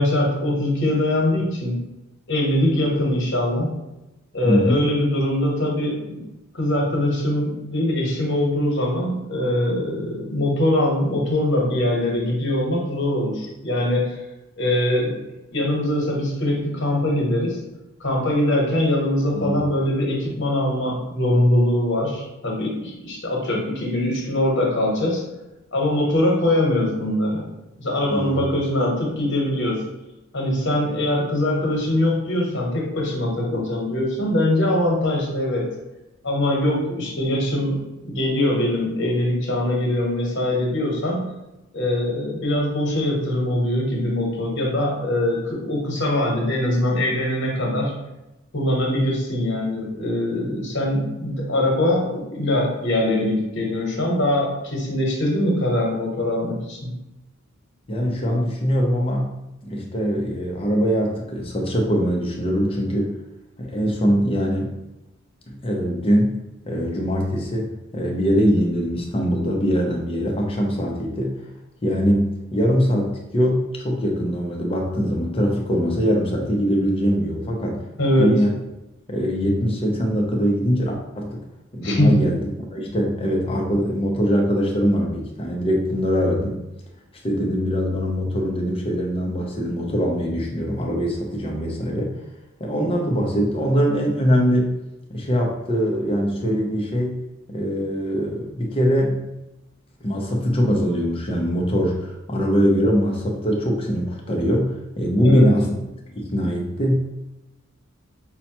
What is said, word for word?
Yaş artık otuz ikiye dayandığı için evlilik yakın inşallah. Ee, öyle bir durumda tabii kız arkadaşım değil de eşim olduğu zaman e, motor al, motorla bir yerlere gidiyor olmak zor olur. Yani e, yanımıza mesela biz sürekli kampa gideriz. Kampa giderken yanımıza falan böyle bir ekipman alma zorunluluğu var. Tabii işte atıyorum iki gün, üç gün orada kalacağız. Ama motora koyamıyoruz bunları. Mesela arabanın bagajına atıp gidebiliyoruz. Hani sen eğer kız arkadaşın yok diyorsan, tek başıma takılacağım diyorsan bence avantajlı, evet. Ama yok işte yaşım geliyor benim, evlilik çağına giriyorum vesaire diyorsan e, biraz boşa yatırım oluyor gibi motor ya da e, o kısa vadede en azından evlenene kadar kullanabilirsin yani. E, sen arabayla bir yerlere gidip geliyorsun şu an. Daha kesinleştirdin mi kararını motor almak için? Yani şu an düşünüyorum ama işte e, arabayı artık satışa koymayı düşünüyorum. Çünkü en son yani e, dün e, cumartesi e, bir yere gideyim dedim, İstanbul'da bir yerden bir yere, akşam saatiydi. Yani yarım saatlik yol, çok yakın normalde baktığın zaman, trafik olmasa yarım saatte gidebileceğim bir yol. Fakat Evet. yine e, yetmiş seksen dakikada gidince artık buna geldim. İşte evet, araba, motorcu arkadaşlarım var bir iki tane, direkt bunları aradım. İşte dedim biraz bana motorun dedim şeylerinden bahsedin. Motor almayı düşünüyorum. Arabayı satacağım vesaire. Yani onlar da bahsetti. Onların en önemli şey yaptığı, yani söylediği şey e, bir kere masrafı çok azalıyormuş. Yani motor arabaya göre masrafta çok seni kurtarıyor. E, bu beni Evet. aslında ikna etti.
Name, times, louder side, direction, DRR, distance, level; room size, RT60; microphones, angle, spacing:
voice 1, 0.0-1.7 2.3-3.7 4.3-6.2 6.5-14.0 14.6-15.1 15.5-17.6 18.0-25.2 25.7-27.4 27.8-29.8 30.3-35.7 36.2-41.3 41.7-47.9 48.5-56.9 78.0-78.3 81.8-82.2 105.2-105.5, left 1 dB, 60° left, -2 dB, 1.1 m, -22 dB
voice 2, 4.4-4.9 19.3-19.6 28.1-28.4 57.9-59.3 59.6-63.1 63.6-64.7 65.5-66.4 66.7-71.3 71.8-77.8 78.2-78.5 79.1-81.4 81.7-86.6 87.2-92.2 92.6-94.7 95.1-97.2 97.5-99.2 100.0-105.7 106.1-107.0, equal, 25° left, 0 dB, 0.6 m, -22 dB
5.3 x 2.1 x 2.9 m, 0.96 s
head